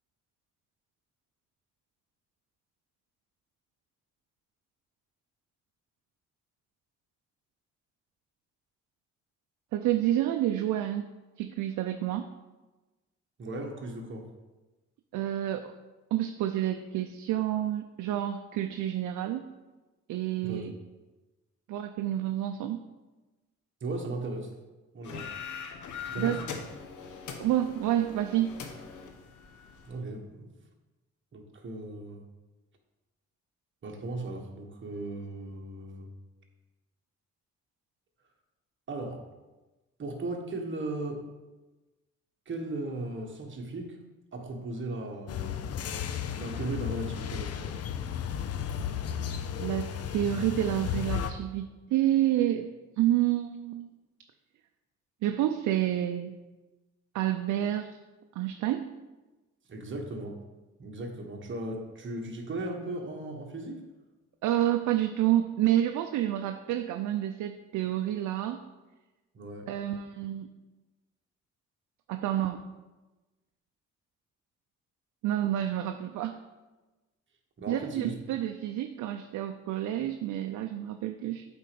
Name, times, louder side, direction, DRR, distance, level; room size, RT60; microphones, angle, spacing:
voice 1, 9.7-11.1 11.4-12.3 15.1-15.7 16.1-19.5 20.1-20.7 21.7-22.8 26.1-26.4 27.4-28.6 49.6-52.7 53.0-54.0 55.2-56.4 57.1-58.0 58.4-58.9 64.4-68.6 69.7-70.5 72.1-72.6 75.2-76.4 77.7-81.4, right 12 dB, 80° right, 6 dB, 0.5 m, -29 dB
voice 2, 13.4-14.3 20.4-20.6 23.8-24.5 24.9-25.3 26.0-26.4 29.9-30.5 31.3-32.2 33.8-36.1 38.9-39.2 40.0-41.2 42.4-44.0 44.3-45.6 46.4-47.8 59.7-60.4 60.8-63.8 69.3-69.7 77.6-78.1, right 2 dB, 40° right, 1 dB, 1.5 m, -37 dB
scaner factoria, 25.0-30.0, left 6 dB, 80° left, 1.1 m, -41 dB
sound 1, 45.3-51.3, left 8 dB, 55° left, 0.6 m, -34 dB
8.3 x 4.3 x 5.2 m, 1.2 s
cardioid pair, 90°, 30 cm